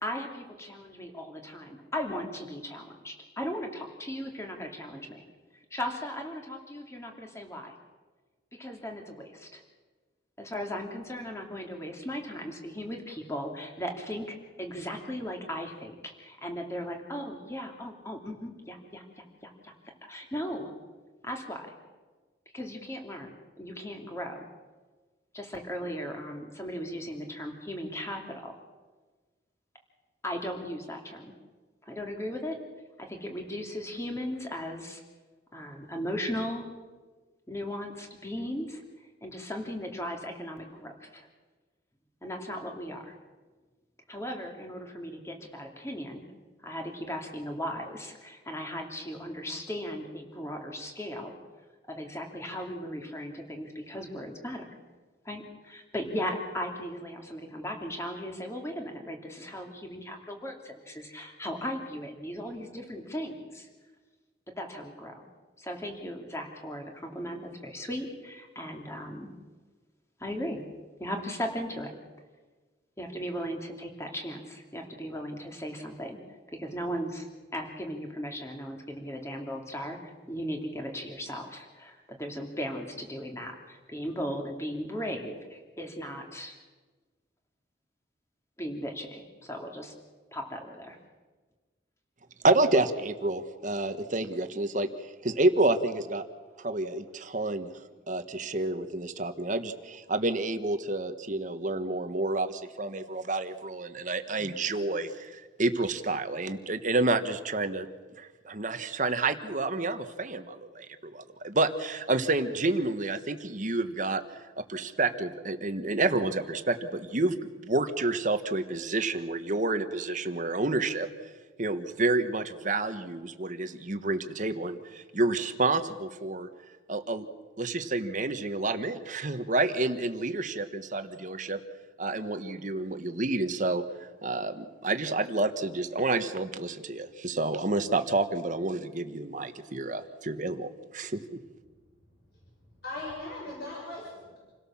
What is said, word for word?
I have people challenge me all the time. I want to be challenged. I don't want to talk to you if you're not going to challenge me. Shasta, I don't want to talk to you if you're not going to say why, because then it's a waste. As far as I'm concerned, I'm not going to waste my time speaking with people that think exactly like I think, and that they're like, oh, yeah, oh, oh, mm-hmm, yeah, yeah, yeah, yeah, yeah, yeah. No, ask why. Because you can't learn, you can't grow. Just like earlier, um, somebody was using the term human capital. I don't use that term. I don't agree with it. I think it reduces humans as um, emotional, nuanced beings into something that drives economic growth. And that's not what we are. However, in order for me to get to that opinion, I had to keep asking the whys, and I had to understand a broader scale of exactly how we were referring to things, because words matter, right? But yet, I could easily have somebody come back and challenge me and say, well, wait a minute, right? This is how human capital works, and this is how I view it, and these all these different things. But that's how we grow. So thank you, Zach, for the compliment. That's very sweet. And um, I agree. You have to step into it. You have to be willing to take that chance. You have to be willing to say something, because no one's giving you permission and no one's giving you the damn gold star. You need to give it to yourself. But there's a balance to doing that. Being bold and being brave is not being bitchy. So we'll just pop that over there. I'd like to ask April, uh, and thank you, Gretchen. It's like, because April, I think, has got probably a ton uh, to share within this topic. And I've just, I've been able to, to you know, learn more and more, obviously, from April, about April, and, and I, I enjoy April's style. And, and I'm not just trying to, I'm not just trying to hype you up. I mean, I'm a fan, by the way, April, by the way. But I'm saying, genuinely, I think that you have got a perspective, and, and everyone's got perspective, but you've worked yourself to a position where you're in a position where ownership, you know, very much values what it is that you bring to the table, and you're responsible for, a, a, let's just say, managing a lot of men, right? And, and leadership inside of the dealership, uh, and what you do and what you lead. And so, um, I just, I'd love to just, I want to just love to listen to you. So I'm going to stop talking, but I wanted to give you the mic if you're, uh, if you're available. I am, and that was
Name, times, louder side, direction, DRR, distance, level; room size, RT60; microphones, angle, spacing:
voice 1, 0.0-5.2 5.7-7.7 8.5-9.6 10.4-19.0 19.4-19.7 20.0-20.7 21.2-21.7 22.5-24.5 25.3-28.6 30.2-31.3 31.8-32.6 33.0-35.0 35.5-36.7 37.5-41.3 42.2-43.1 44.1-46.3 46.6-51.4 51.9-54.7 55.2-63.7 64.6-65.2 65.6-69.3 70.2-70.6 71.0-71.9 73.0-76.2 76.5-77.3 77.5-86.5 88.6-89.9 90.3-91.0, equal, 15° left, 3 dB, 2.7 m, -37 dB
voice 2, 92.4-94.9 95.2-96.2 96.6-97.7 98.1-107.9 108.2-114.2 114.7-117.4 117.6-121.1 121.6-126.5 126.9-127.3 127.6-131.6 132.0-133.8 134.2-141.4, right 2 dB, 40° right, 9 dB, 1.3 m, -29 dB
voice 3, 142.8-144.4, left 2 dB, 50° left, -3 dB, 6.2 m, -39 dB
27.5 x 17.5 x 7.3 m, 1.3 s
head